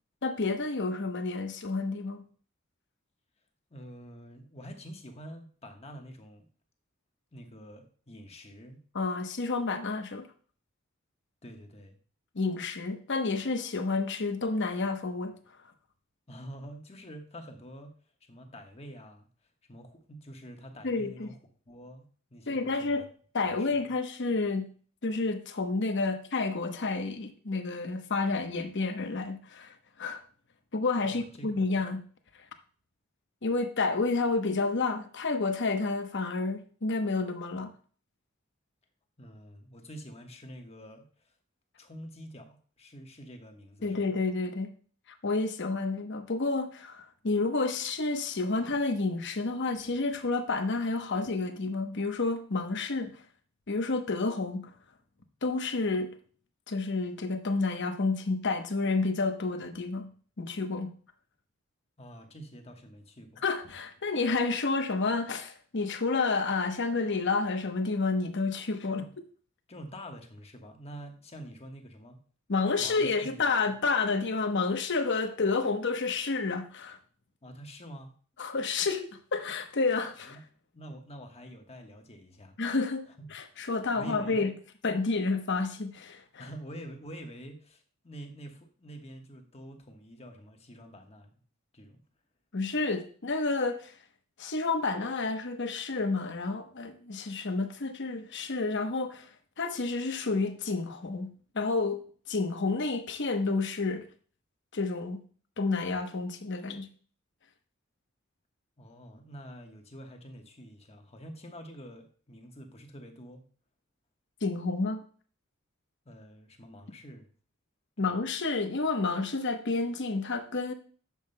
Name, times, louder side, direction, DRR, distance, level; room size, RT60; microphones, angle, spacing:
voice 1, 0.2-2.2 8.9-10.3 12.3-15.3 20.8-21.3 22.5-23.1 23.3-24.7 25.0-29.7 30.0-30.2 30.7-32.0 33.4-37.7 43.8-44.7 45.2-53.1 53.7-54.7 55.4-56.2 56.7-60.1 60.4-60.9 63.4-69.0 72.5-77.0 78.4-80.4 82.6-84.5 84.8-86.2 92.5-93.9 94.4-99.3 99.6-102.0 102.3-104.0 104.7-105.2 105.6-106.9 114.4-115.0 118.0-120.7, left 3 dB, 60° left, 7 dB, 1.0 m, -30 dB
voice 2, 3.7-6.5 7.3-8.8 11.4-12.0 16.3-18.0 18.3-19.3 19.7-21.4 21.7-22.0 22.3-23.1 23.6-23.9 31.0-31.8 39.2-41.3 41.8-44.2 62.0-63.4 68.9-69.1 69.7-72.2 72.8-73.5 77.4-78.1 80.2-80.4 80.7-82.6 83.2-83.3 83.9-84.4 86.4-91.4 91.7-92.0 108.8-113.4 116.0-117.3 118.0-118.1, equal, 30° left, 3 dB, 1.3 m, -47 dB
11.0 x 7.2 x 2.2 m, 0.42 s
head